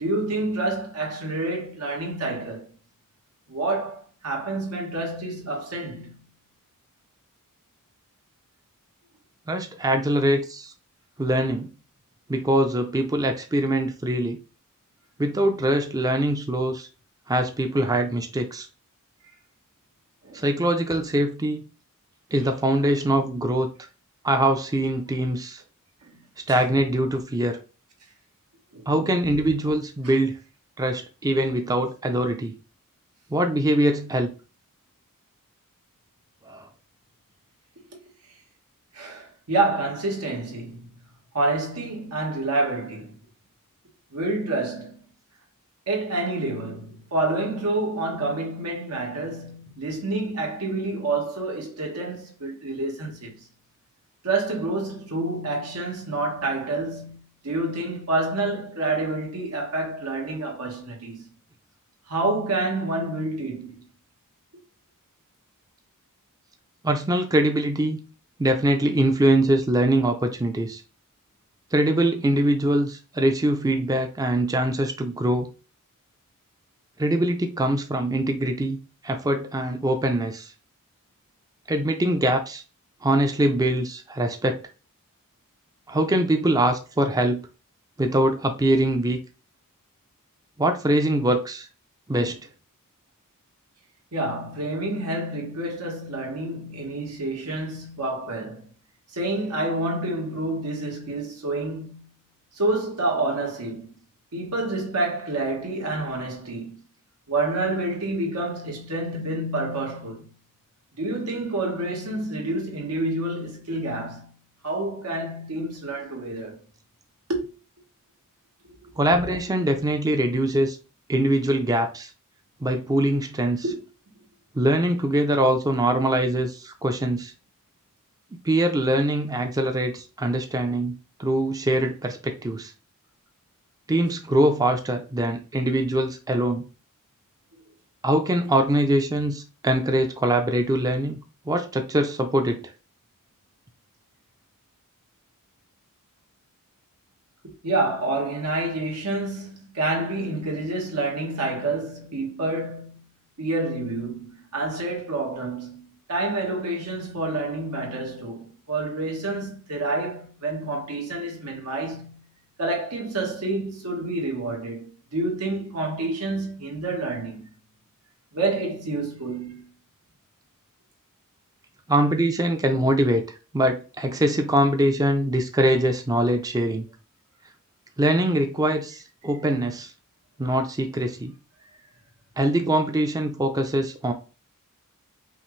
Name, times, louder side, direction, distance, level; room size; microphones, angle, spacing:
voice 1, 0.0-2.7 3.5-6.3 20.2-20.4 26.0-26.2 28.7-29.1 30.0-30.1 37.9-38.0 38.9-40.9 41.3-43.1 44.1-45.0 45.9-53.4 54.2-61.2 62.1-63.9 94.1-98.7 99.1-102.1 102.5-103.9 104.3-106.8 107.3-110.3 111.0-114.3 114.6-116.6 117.3-117.5 118.8-118.9 123.6-123.8 147.6-153.1 153.4-162.2 162.6-167.4 168.3-169.7, right 2 dB, 90° right, 1.5 m, -28 dB
voice 2, 9.5-10.7 11.2-11.7 12.3-14.4 15.2-16.9 17.3-18.7 20.3-21.6 22.3-23.7 24.2-25.6 26.5-27.6 28.9-30.3 30.8-32.5 33.3-34.3 36.4-36.7 66.8-68.0 68.4-70.8 71.7-75.5 77.0-78.8 79.0-80.5 81.7-82.6 83.0-84.6 85.9-87.4 88.0-89.2 90.6-91.7 92.1-92.4 119.0-120.8 121.1-122.1 122.6-123.7 124.6-127.3 128.4-132.7 133.9-136.7 138.0-141.2 141.5-142.6 171.9-173.2 173.5-176.9 178.0-179.9 180.4-181.3 182.4-184.1, right 1 dB, 15° right, 0.4 m, -23 dB
5.7 x 2.5 x 3.1 m
head